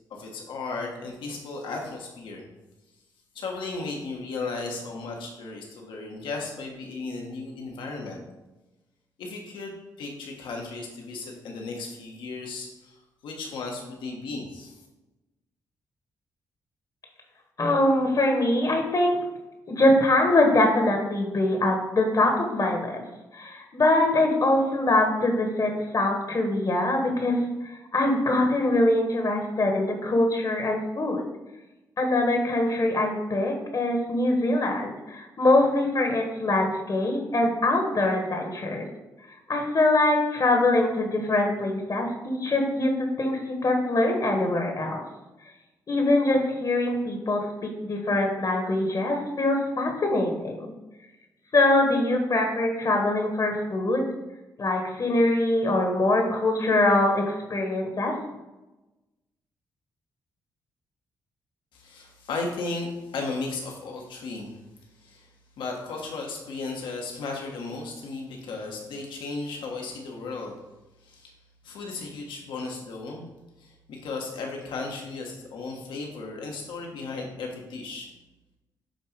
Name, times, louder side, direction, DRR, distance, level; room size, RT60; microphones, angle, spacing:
voice 1, 0.1-2.5 3.3-8.2 9.2-13.0 13.2-14.8 61.7-64.6 65.0-65.3 65.6-70.6 71.0-71.3 71.6-73.3 73.6-78.1, left 3 dB, 80° left, 0 dB, 1.4 m, -35 dB
voice 2, 17.6-19.2 19.7-23.0 23.3-31.2 32.0-38.9 39.5-45.0 45.9-50.6 51.5-54.0 54.6-58.1, left 2 dB, 45° left, 2 dB, 1.3 m, -23 dB
7.8 x 2.8 x 5.1 m, 1.1 s
supercardioid pair, 55°, 8 cm